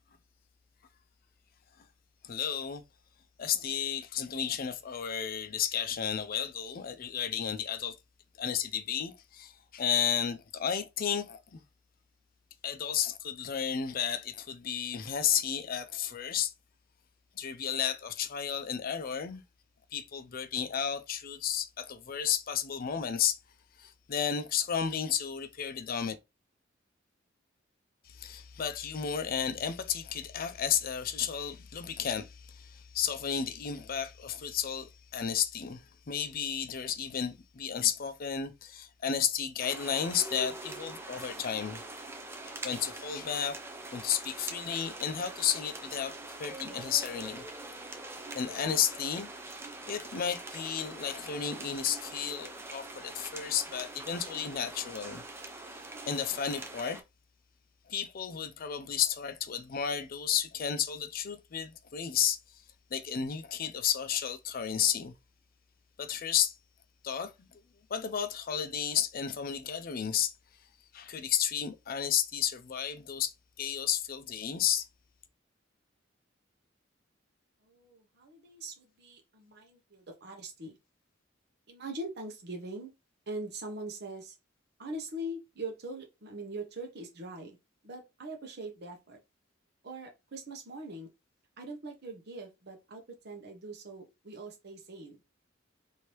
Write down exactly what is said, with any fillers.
Hello. As the continuation of our discussion a while ago uh, regarding on the adult honesty debate, and I think adults could learn that it would be messy at first. There would be a lot of trial and error, people blurting out truths at the worst possible moments, then scrambling to repair the damage. But humor and empathy could act as a social lubricant, softening the impact of brutal honesty. Maybe there's even be unspoken honesty guidelines that evolve over time. When to hold back, when to speak freely, and how to say it without hurting unnecessarily. And honestly, it might be like learning any skill, awkward at first, but eventually natural. And the funny part, people would probably start to admire those who can tell the truth with grace, like a new kid of social currency. But first thought, what about holidays and family gatherings? Could extreme honesty survive those chaos filled days? Oh, holidays would be a minefield of honesty. Imagine Thanksgiving and someone says, "Honestly, your tur- I mean your turkey is dry, but I appreciate the effort." Or Christmas morning, "I don't like your gift, but I'll pretend I do so we all stay sane."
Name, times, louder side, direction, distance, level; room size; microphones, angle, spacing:
voice 1, 2.2-2.8 3.4-8.0 8.4-11.6 12.6-16.5 17.4-19.4 19.9-23.4 23.8-26.1 28.0-41.8 42.5-43.6 43.9-47.4 48.3-49.3 49.9-55.2 56.1-57.0 57.9-62.4 62.9-65.1 66.0-66.5 67.0-67.5 67.9-70.3 70.9-74.9, left 8 dB, 50° left, 0.4 m, -32 dB
sound 1, 39.6-57.0, right 2 dB, 15° right, 0.4 m, -44 dB
voice 2, 77.7-80.7 81.7-82.9 83.3-84.4 84.8-87.6 87.8-89.2 89.8-91.1 91.6-95.2, right 2 dB, 55° right, 0.8 m, -42 dB
3.1 x 2.7 x 3.0 m
head